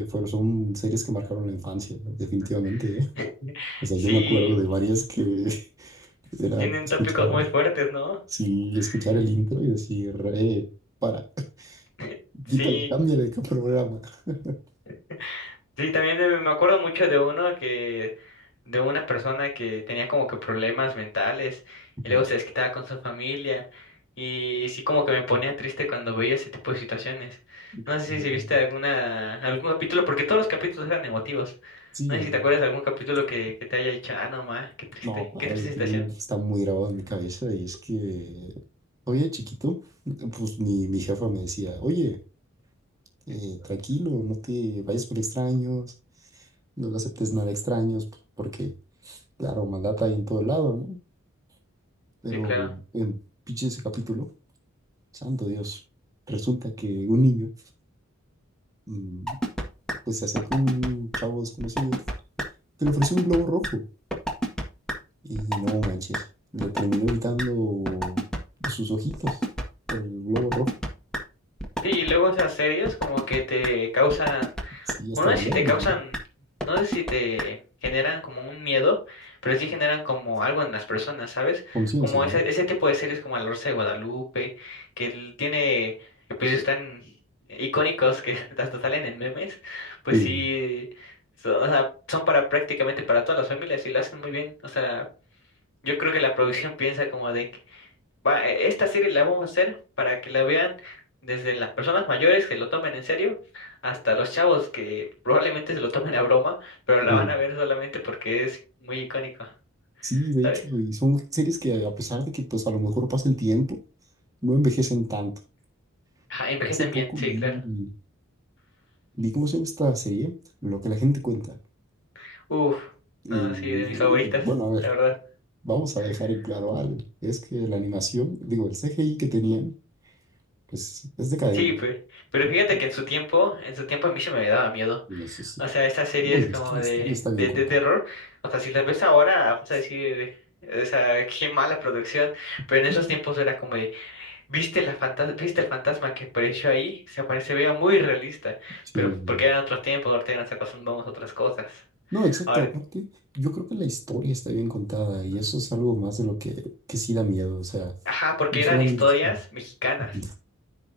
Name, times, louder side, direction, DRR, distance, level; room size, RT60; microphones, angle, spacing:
voice 1, 0.0-3.1 3.8-6.7 7.2-7.4 8.3-10.6 11.0-11.2 11.6-11.8 12.3-14.5 22.1-22.2 27.7-28.5 31.9-32.4 35.0-38.5 39.1-39.8 40.0-42.2 43.3-45.9 46.8-48.0 48.4-48.7 49.0-51.0 52.2-53.2 53.5-54.3 55.2-55.8 56.3-57.5 58.9-59.4 60.1-62.0 62.8-63.8 65.2-66.2 66.5-68.2 68.6-69.4 69.9-70.7 74.9-76.0 81.7-82.4 90.1-90.4 107.1-107.3 110.0-113.8 114.4-115.3 116.7-117.9 119.2-120.3 120.6-121.6 123.2-124.9 125.6-129.7 130.7-131.7 132.7-132.8 135.1-135.6 136.2-137.8 148.9-149.4 152.1-153.0 153.3-156.5 156.9-157.9 158.5-159.3 160.1-160.2, right 1 dB, 15° right, 1 dB, 1.7 m, -27 dB
voice 2, 3.2-4.6 6.6-6.8 7.1-8.2 12.0-12.1 12.6-12.9 15.2-18.3 18.7-30.5 30.7-34.7 35.0-36.0 52.5-52.7 71.8-76.2 76.6-77.6 77.8-85.9 86.4-87.1 87.5-91.1 91.4-95.0 95.8-97.5 97.7-97.9 98.2-109.5 110.4-110.6 116.3-117.5 122.2-122.9 123.3-124.5 124.8-125.1 131.5-140.3 140.6-149.1 149.4-151.8 152.5-152.7 158.1-160.2, left 3 dB, 60° left, 2 dB, 3.8 m, -25 dB
sound 1, 59.3-59.6 59.9-60.0 60.4-60.9 61.1-61.2 61.6-62.1 62.4-62.5 62.8-63.4 63.6-63.7 64.1-64.6 64.9-65.0 65.3-65.9 66.1-66.2 66.6-67.1 67.4-67.5 67.9-68.7 69.1-69.9 70.4-70.9 71.1-71.2 71.6-72.1 72.4-72.5 72.8-73.4 73.6-73.7 74.1-74.6 74.9-75.0 75.3-75.9 76.1-76.2 76.6-77.1 77.4-77.5 77.8-77.9, right 1 dB, 5° left, 1.6 m, -28 dB
14.5 x 4.9 x 2.7 m, 0.33 s
head